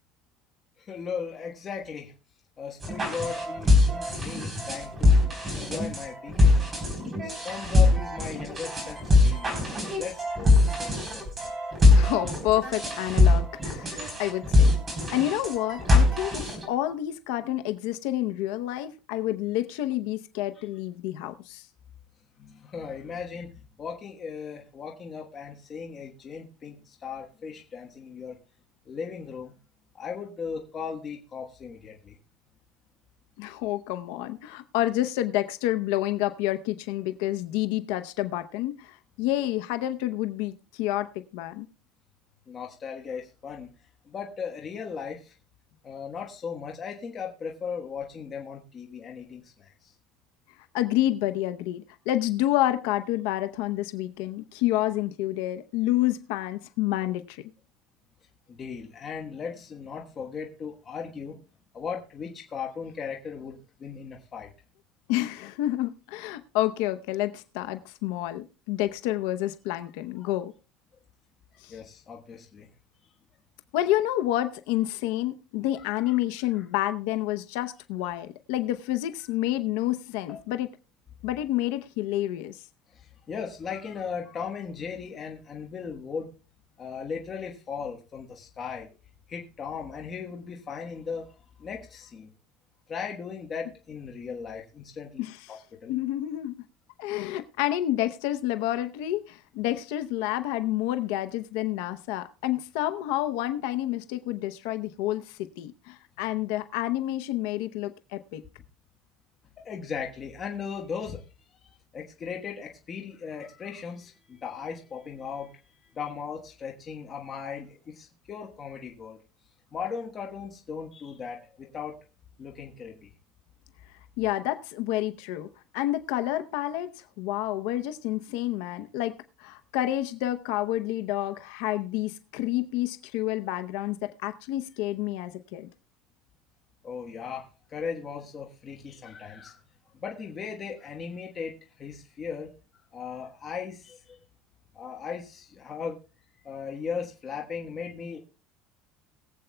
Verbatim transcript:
Lol, exactly. A spring brought me me time to enjoy my weekend. SpongeBob is my younger self dream. Let's go. Oh, perfect analog, I would say. And you know what? I think if all these cartoons existed in real life, I would literally be scared to leave the house. Imagine walking, uh, walking up and seeing a giant pink starfish dancing in your living room. I would uh, call the cops immediately. Oh, come on. Or just a Dexter blowing up your kitchen because Dee Dee touched a button. Yay, adulthood would be chaotic, man. Nostalgia is fun, but uh, real life, uh, not so much. I think I prefer watching them on T V and eating snacks. Agreed, buddy, agreed. Let's do our cartoon marathon this weekend. Chaos included, loose pants mandatory. Deal. And let's not forget to argue about which cartoon character would win in a fight. Okay, okay, let's start small. Dexter versus Plankton. Go. Yes, obviously. Well, you know what's insane? The animation back then was just wild. Like the physics made no sense, but it but it made it hilarious. Yes, like in uh, Tom and Jerry, and Anvil would uh, literally fall from the sky, hit Tom, and he would be fine in the next scene. Try doing that in real life, instantly hospital. And in Dexter's laboratory, Dexter's lab had more gadgets than NASA, and somehow one tiny mistake would destroy the whole city. And the animation made it look epic. Exactly, and uh, those excreted exper- uh, expressions, the eyes popping out, the mouth stretching a mile, it's pure comedy gold. Modern cartoons don't do that without looking creepy. Yeah, that's very true. And the color palettes, wow, were just insane, man. Like, Courage the Cowardly Dog had these creepy, cruel backgrounds that actually scared me as a kid. Oh yeah, Courage was so freaky sometimes. But the way they animated his fear, uh, eyes, uh, eyes, hug, uh, ears flapping, made me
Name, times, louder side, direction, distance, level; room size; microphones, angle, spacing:
voice 1, 0.8-2.1 2.6-5.2 5.4-6.6 7.2-9.6 10.0-11.2 20.6-20.7 22.4-28.4 28.8-29.6 29.9-32.1 42.5-43.7 44.0-45.3 45.8-49.9 58.5-61.4 61.7-64.5 70.2-70.3 71.5-72.7 75.9-76.2 76.6-76.7 80.3-80.4 82.9-86.3 86.8-88.9 89.3-91.3 91.6-92.3 92.9-95.9 109.6-111.3 111.6-119.2 119.7-122.0 122.4-123.1 136.8-139.6 139.9-142.5 142.9-144.2 144.7-146.0 146.4-148.2, left 6 dB, 25° left, 1.2 m, -37 dB
sound 1, 2.8-16.7, left 3 dB, 20° right, 3.6 m, -22 dB
voice 2, 11.9-14.7 15.1-21.7 33.4-41.7 50.7-57.4 65.1-70.5 71.6-71.8 73.7-80.7 81.2-82.6 95.2-95.4 95.9-96.5 97.0-108.4 124.2-125.5 125.7-135.7, left 14 dB, 75° left, 0.7 m, -29 dB
21.5 x 7.9 x 2.2 m
cardioid pair, 165°, 0 cm